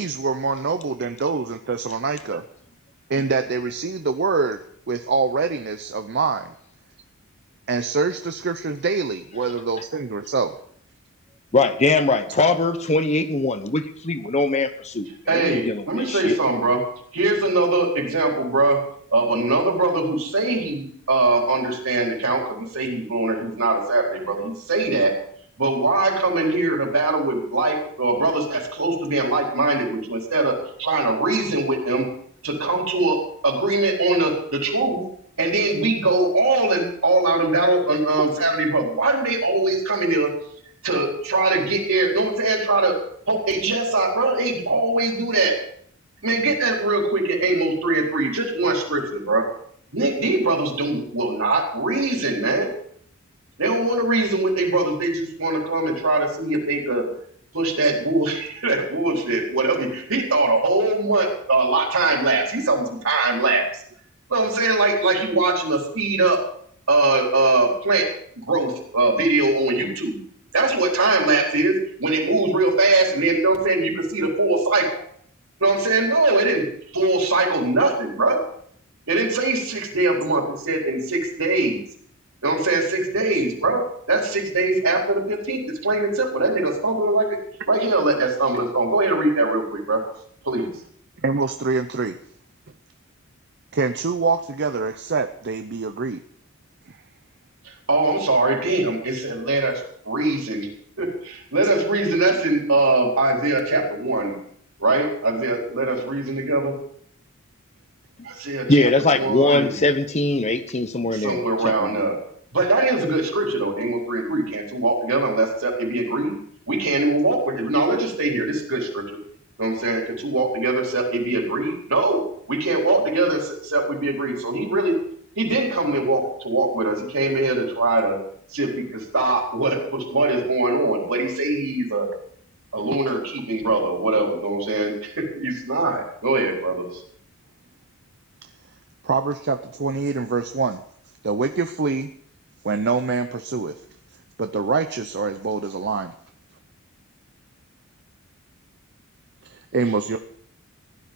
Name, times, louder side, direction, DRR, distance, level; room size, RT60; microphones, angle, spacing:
voice 1, 0.0-2.4 3.1-4.6 4.9-6.5 7.7-10.5 43.7-43.8 91.2-92.2 93.7-96.2 139.0-140.8 141.2-142.1 142.6-143.7 144.4-146.1 149.5-150.2, right 4 dB, 55° right, 8 dB, 0.7 m, -24 dB
voice 2, 11.5-16.4 108.7-112.0, left 2 dB, 35° left, 10 dB, 1.1 m, -21 dB
voice 3, 15.3-16.8 17.1-18.8 19.1-25.1 25.6-32.1 32.4-35.0 35.4-40.3 40.8-43.0 43.3-45.6 46.2-49.5 49.9-52.7 53.6-57.1 57.5-63.8 64.3-66.4 66.9-68.1 68.4-70.2 70.5-75.0 75.6-76.7 76.9-78.4 79.1-81.8 82.4-87.4 87.7-90.0 90.4-90.7 97.9-100.7 101.0-104.3 104.8-106.7 108.2-109.8 111.1-112.2 112.5-116.4 116.7-119.0 119.6-125.0 125.4-128.2 128.5-132.1 132.7-136.9, right 2 dB, 85° right, 0 dB, 4.3 m, -22 dB
16.0 x 12.0 x 5.4 m, 0.63 s
head